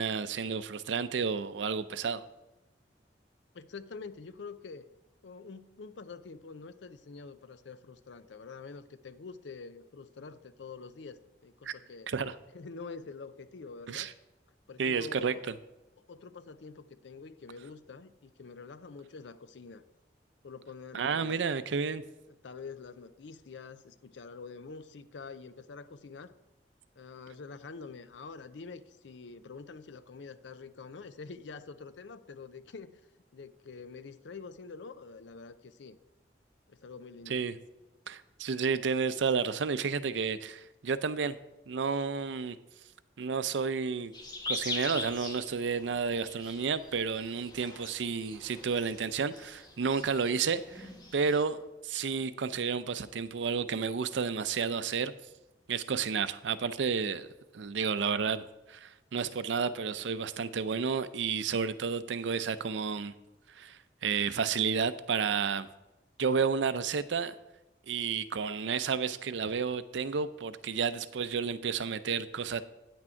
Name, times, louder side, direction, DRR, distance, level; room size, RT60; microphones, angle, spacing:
voice 1, 0.0-2.2 11.6-11.7 12.1-12.3 13.9-14.1 14.8-15.3 20.9-22.0 37.3-37.6 38.1-41.4 41.7-42.6 43.2-44.1 44.5-55.1 55.7-57.3 57.5-63.1 63.6-65.7 66.2-67.3 67.9-72.6, right 5 dB, 90° right, 13 dB, 0.5 m, -31 dB
voice 2, 3.5-4.9 5.2-12.1 12.5-14.1 14.7-15.4 16.0-19.8 20.4-21.6 22.4-26.3 27.0-33.0 33.3-36.0 36.7-37.4, left 4 dB, 85° left, 13 dB, 0.5 m, -46 dB
sound 1, 44.1-51.4, left 2 dB, 25° left, 1.2 m, -42 dB
9.4 x 6.2 x 4.4 m, 0.97 s
head